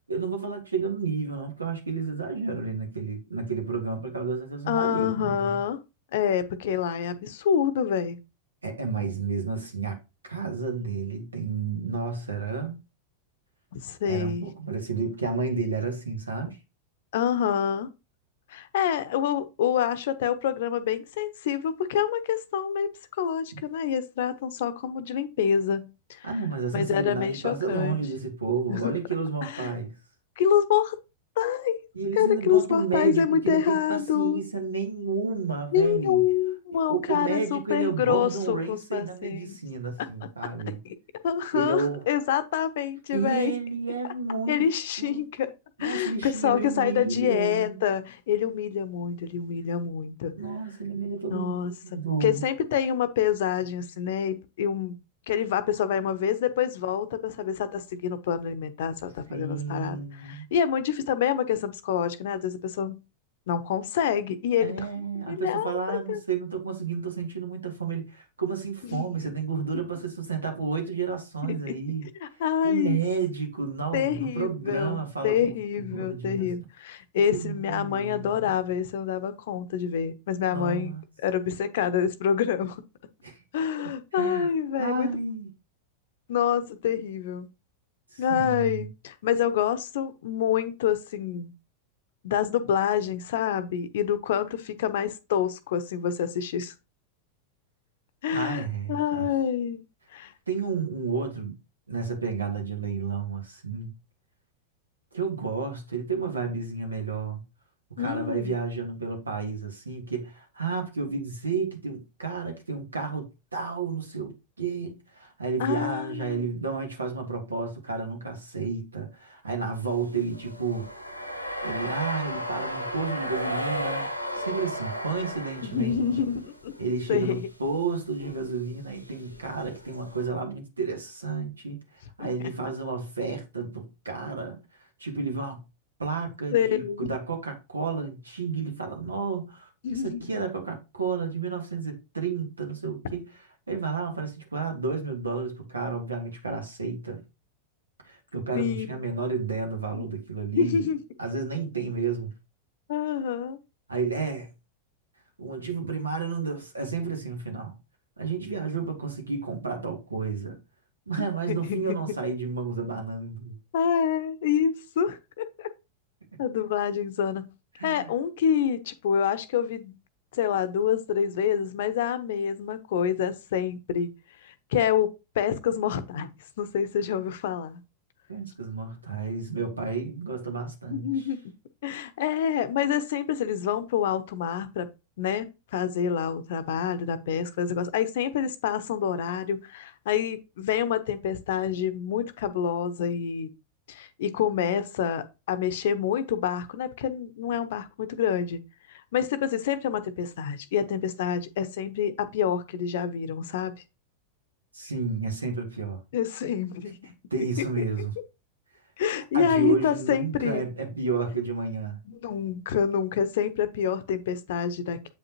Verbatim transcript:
Eu não vou falar que chega no nível, não, porque eu acho que eles exageram ali naquele, naquele programa por causa do sensacionalismo, né? Aham. É, porque lá é absurdo, velho. É, é, mas mesmo assim, a casa dele tem. Nossa, era, era um Sei. pouco parecido, porque a mãe dele era assim, sabe? Aham. É, eu, eu acho até o programa bem sensível, porque é uma questão meio psicológica, né? E eles tratam só como de limpeza. Ah, não, mas a Mas era meio sensibilidade passa longe chocante. desse povo. Olha aqui os mortais. Quilos mortais, E eles cara, ainda quilos botam um mortais é médico muito que não tem errado. paciência nenhuma, velho. Nenhuma, o O, o cara é médico, ele é super o Gordon grosso com os Ramsay da pacientes. medicina, assim, sabe? Ele é Aham, o... exatamente, E velho. ele é Ele muito... xinga. Nossa, ele xinga, Pessoal ele que sai da humilha. dieta, ele humilha muito, ele humilha muito. Nossa, ele humilha todo Nossa, porque mundo. sempre tem uma pesagem assim, né? E, e um, que ele vai, a pessoa vai uma vez, depois volta pra saber se ela tá seguindo o plano alimentar, se ela tá fazendo as paradas. Sim. E é muito difícil também, é uma questão psicológica, né? Às vezes a pessoa não consegue e ele tá É, a pessoa humilhando. fala, ah, não sei, não tô conseguindo, tô sentindo muita fome. Ele, como assim fome? Você tem gordura para se sustentar por oito gerações aí. O Ai, médico no, no programa terrível, fala por terrível, terrível. gordinhas. Esse minha mãe adorava, esse eu não dava conta de ver. Mas minha mãe Nossa. era obcecada nesse programa. Ai, velho, muito. Ai, Nossa, terrível. Ai, sim. mas eu gosto muito, assim, das dublagens, sabe? E do quanto fica mais tosco, assim, você assistir isso. Ah, é, tá. Ai, Tem um, um outro nessa pegada de leilão, assim, que eu gosto. Ele tem uma vibezinha melhor. O cara vai hum, viajando pelo país, assim, que, ah, porque eu ouvi dizer que tem um cara que tem um carro tal, não sei o quê. Aí ele viaja, aí ah, ele, não, a gente faz uma proposta, o cara nunca aceita. Aí na volta ele, tipo, ele, ah, ele para num posto de gasolina, sempre assim, coincidentemente. Ele chega no sei. posto de gasolina e tem um cara que tem uma coisa lá muito interessante. Aí ele faz uma oferta pro cara. Tipo, ele vê uma placa de, Sei. da Coca-Cola antiga e ele fala, não, isso aqui é da Coca-Cola de mil novecentos e trinta, não sei o quê. Aí ele vai lá, oferece tipo, ah, dois mil dólares pro cara. Obviamente o cara aceita, porque o cara não tinha a Sim. menor ideia do valor daquilo ali. Às vezes nem tem mesmo. Aham. Aí ele, é, o motivo primário não deu. É sempre assim no final. A gente viajou para conseguir comprar tal coisa. Mas, mas no fim eu não saí de mãos abanando. Ah, é, isso. A dublagem zona. É, um que, tipo, eu acho que eu vi, sei lá, duas, três vezes, mas é a mesma coisa, é sempre. Que é o Pescas Mortais. Não sei se você já ouviu falar. Críticas mortais, meu pai gosta bastante. É, mas é sempre assim, eles vão pro alto mar para, né, fazer lá o trabalho da pesca, fazer negócio. Aí sempre eles passam do horário, aí vem uma tempestade muito cabulosa e, e começa a mexer muito o barco, né? Porque não é um barco muito grande. Mas tipo assim, sempre é uma tempestade. E a tempestade é sempre a pior que eles já viram, sabe? Sim, é sempre o pior. É sempre. Tem isso mesmo. A E de aí tá hoje nunca é, sempre. é pior que a de amanhã. Nunca, nunca. É sempre a pior tempestade daqui.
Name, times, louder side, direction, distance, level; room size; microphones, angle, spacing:
voice 1, 0.1-5.6 8.6-10.0 10.2-12.8 14.0-16.6 26.2-29.9 31.9-36.2 36.9-40.8 41.5-42.0 43.1-44.7 45.0-45.3 45.8-47.8 50.3-51.6 52.0-52.4 59.3-60.5 64.6-72.0 72.6-76.5 77.3-78.5 80.5-81.0 83.2-83.4 83.8-84.5 84.8-85.5 88.1-88.8 98.3-99.3 100.5-101.6 101.9-103.9 105.1-107.4 107.9-120.9 121.6-124.1 124.3-126.0 126.8-131.8 132.2-134.6 135.0-135.6 136.0-143.4 143.7-147.2 148.1-150.8 151.2-152.3 153.9-154.5 155.4-157.8 158.2-160.6 161.1-163.6 166.3-166.4 167.8-168.1 178.3-181.1 204.7-206.0 207.3-208.1 209.3-212.0, right 4 dB, 75° right, 1.7 m, -31 dB
voice 2, 4.7-5.8 6.1-8.2 13.7-14.4 17.1-17.9 18.5-26.3 26.7-28.0 28.7-28.9 29.4-29.7 30.4-31.0 31.4-31.8 32.1-34.4 35.7-39.6 40.0-40.3 40.8-41.0 41.2-43.5 44.5-45.5 45.8-50.3 51.3-54.9 55.3-60.0 60.2-63.0 63.5-64.9 65.3-66.2 68.8-69.3 71.5-71.8 72.2-73.0 73.9-80.9 81.2-82.8 83.5-85.1 86.3-87.5 88.2-91.5 92.2-96.7 98.2-99.8 100.1-100.3 108.0-108.6 115.6-116.4 125.6-126.7 127.1-127.4 132.2-132.3 136.5-137.1 139.8-140.3 148.5-148.9 149.9-150.1 150.6-151.0 152.9-153.6 161.5-162.0 163.7-165.7 166.4-167.5 167.8-170.0 170.3-174.1 174.4-175.1 175.4-177.8 180.8-181.4 181.8-184.9 185.2-193.5 193.9-198.6 198.9-203.7 206.1-207.1 207.6-207.7 209.0-210.6 212.1-215.1, left 8 dB, 55° left, 0.8 m, -27 dB
sound 1, 119.8-126.5 126.7-127.4 127.7-127.8 128.2-128.4 129.0-130.3, equal, 90° left, 0.9 m, -34 dB
7.8 x 5.1 x 2.9 m
figure-of-eight pair, 90°, 0 cm